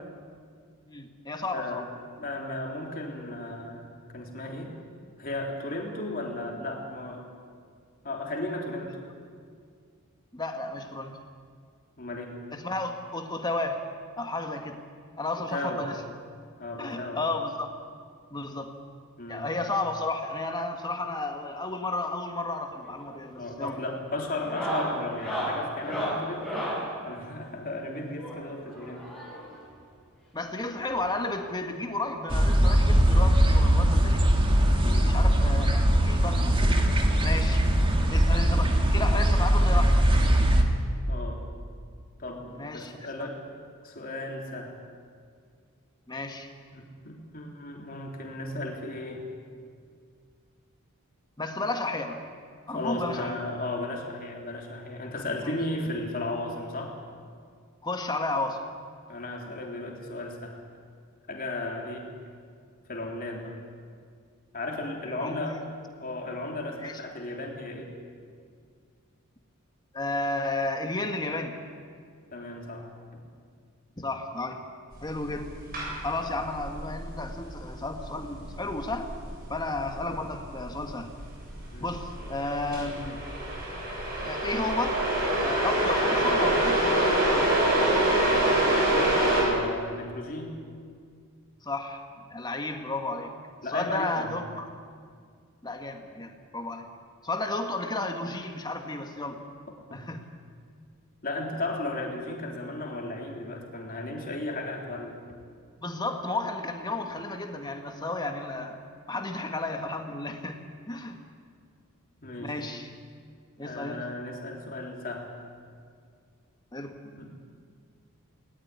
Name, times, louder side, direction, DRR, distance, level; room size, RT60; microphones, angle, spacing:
voice 1, 0.9-1.8 10.3-11.2 12.5-13.8 14.2-14.8 15.2-16.0 16.8-17.7 18.3-18.7 19.3-23.8 30.3-34.3 34.8-36.6 37.2-37.6 38.1-40.0 42.6-43.3 46.1-46.5 51.4-52.2 52.7-53.4 55.4-55.6 57.8-58.6 65.2-65.5 66.8-67.0 69.9-71.6 74.0-74.6 75.0-75.5 76.0-79.1 79.5-81.1 81.8-83.2 84.3-85.0 85.4-87.5 91.6-92.0 92.3-93.3 93.7-94.7 95.6-96.9 97.2-99.4 99.9-100.3 105.8-108.8 109.1-111.2 112.4-112.9 113.6-114.1 116.7-117.0, left 2 dB, 20° left, 5 dB, 1.9 m, -33 dB
voice 2, 1.5-1.9 2.2-4.8 5.2-7.3 8.0-9.0 12.0-12.4 15.4-15.9 16.6-17.2 19.2-19.5 23.4-26.6 27.1-29.1 34.8-35.2 41.1-41.5 42.2-43.4 43.8-44.8 46.7-49.3 52.7-57.0 59.1-60.6 61.3-62.2 62.9-63.6 64.5-65.6 66.0-68.0 72.3-73.2 81.7-81.9 88.9-90.6 93.6-94.5 99.9-100.1 101.2-105.2 112.2-112.6 113.6-115.3 117.1-117.3, left 2 dB, 40° left, 1 dB, 3.6 m, -35 dB
sound 1, 22.8-23.2 23.4-23.8 24.3-26.9 28.2-29.6 30.6-30.7 30.9-31.0 31.5-31.6 32.9-33.0 34.3-34.4, right 1 dB, ahead, 7.4 m, -34 dB
sound 2, 32.3-40.6, equal, 25° right, 1.9 m, -21 dB
sound 3, 74.9-89.4, right 1 dB, 45° right, 7.4 m, -27 dB
20.0 x 19.5 x 9.8 m, 2.1 s
head